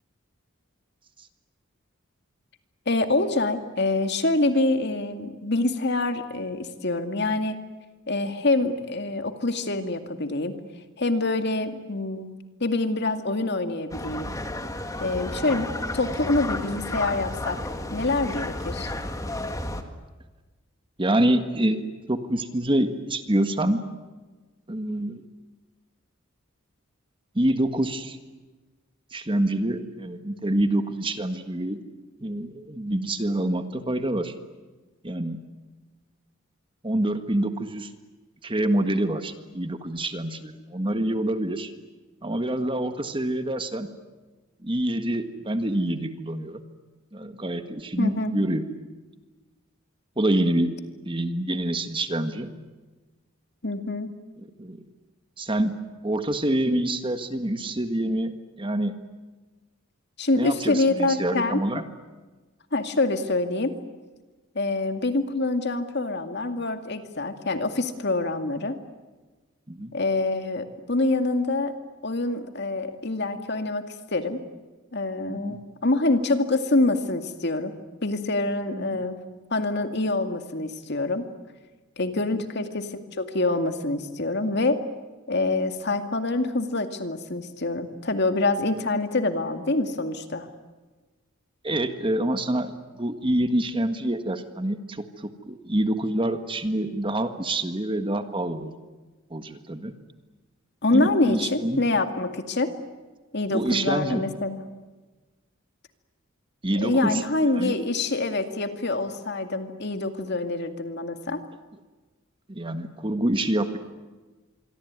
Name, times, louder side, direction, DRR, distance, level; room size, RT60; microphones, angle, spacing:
voice 1, 2.9-7.6 8.1-10.6 11.0-12.3 12.6-14.3 15.0-15.7 15.9-17.6 17.9-18.9 48.0-48.3 53.6-54.1 60.2-61.6 62.7-63.7 64.6-68.8 69.9-71.7 72.0-73.8 74.1-74.4 74.9-77.7 78.0-79.2 79.5-81.3 82.0-84.8 85.3-90.5 100.8-102.7 103.3-104.6 106.8-111.4, left 2 dB, 55° left, 7 dB, 2.2 m, -26 dB
sound 1, 13.9-19.8, left 1 dB, 15° left, 1.9 m, -32 dB
voice 2, 21.0-21.8 22.1-23.8 24.7-25.2 27.3-28.2 29.1-31.8 32.2-34.3 35.0-35.4 36.8-37.9 38.4-41.7 42.2-43.9 44.6-46.6 47.1-48.7 50.2-50.8 51.0-52.5 54.4-54.8 55.4-55.8 56.0-58.3 58.6-59.0 60.4-61.8 69.7-69.9 75.3-75.6 78.7-79.1 82.3-82.4 91.6-98.7 99.3-99.9 100.9-101.8 103.5-104.2 106.6-107.2 107.5-107.7 112.5-113.8, right 1 dB, 25° right, 8 dB, 1.7 m, -26 dB
26.5 x 23.5 x 9.5 m, 1.2 s
head